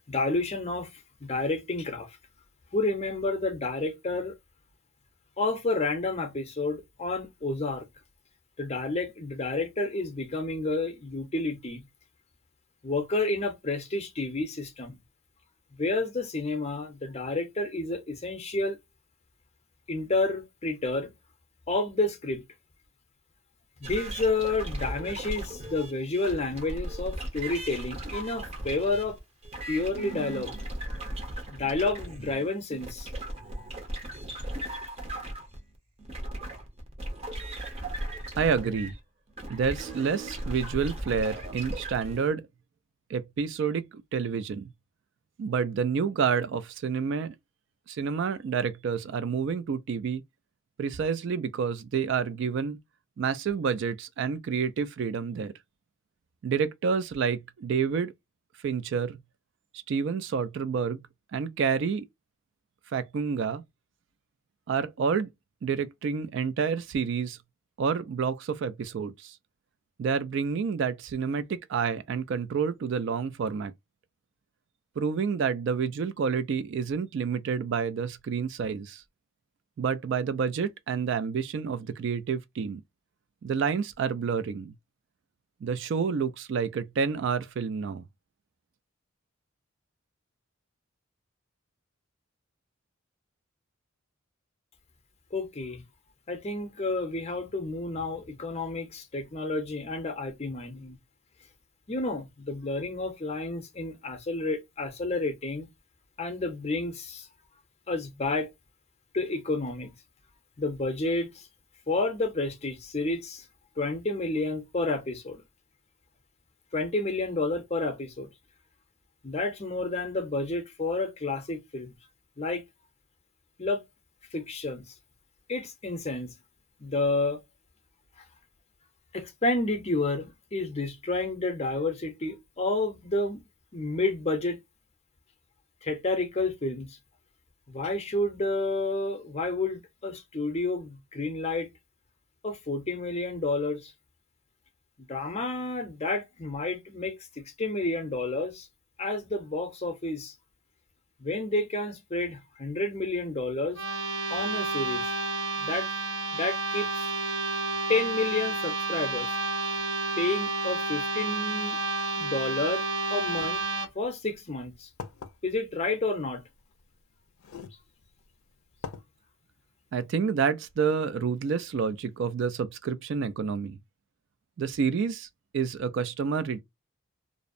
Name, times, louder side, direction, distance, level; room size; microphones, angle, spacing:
voice 1, 0.1-0.9 1.2-2.2 2.7-4.3 5.4-7.8 8.6-11.8 12.8-15.0 15.8-18.8 19.9-21.1 21.7-22.4 23.8-29.2 29.7-30.5 31.5-33.1 95.3-95.8 96.3-101.0 101.9-105.7 106.2-107.3 107.9-108.5 109.1-109.9 110.6-111.5 111.9-113.4 113.8-115.4 116.7-118.3 119.2-121.9 122.4-122.6 123.6-123.8 124.3-124.8 125.5-126.3 126.8-127.4 129.1-133.4 133.7-134.6 135.8-137.0 137.7-141.7 142.4-143.9 145.0-148.7 149.0-150.3 151.2-153.8 154.3-155.0 155.6-155.9 156.3-157.1 157.9-159.4 160.2-161.8 162.2-163.6 163.9-164.9 165.4-166.4, left 2 dB, 30° left, 0.6 m, -30 dB
sound 1, 23.8-39.0 39.4-42.3, right 1 dB, 30° right, 0.7 m, -37 dB
voice 2, 38.4-38.9 39.5-42.5 43.1-44.7 45.4-47.3 47.9-50.2 50.8-52.8 53.2-55.5 56.4-58.1 58.6-59.2 59.9-61.0 61.3-62.1 62.9-63.6 64.7-65.3 65.6-67.4 67.8-69.4 70.0-73.7 75.0-79.0 79.8-82.8 83.4-84.7 85.6-88.0 169.9-173.8 174.6-175.3 175.5-176.6, right 6 dB, 55° right, 0.3 m, -29 dB
sound 2, 153.7-163.9, right 3 dB, 70° right, 0.9 m, -30 dB
sound 3, 163.3-163.5 164.3-164.4 165.0-165.3 166.6-166.7 167.4-167.8 168.2-168.3 168.8-169.0, left 6 dB, 80° left, 0.4 m, -40 dB
2.6 x 2.0 x 2.4 m
head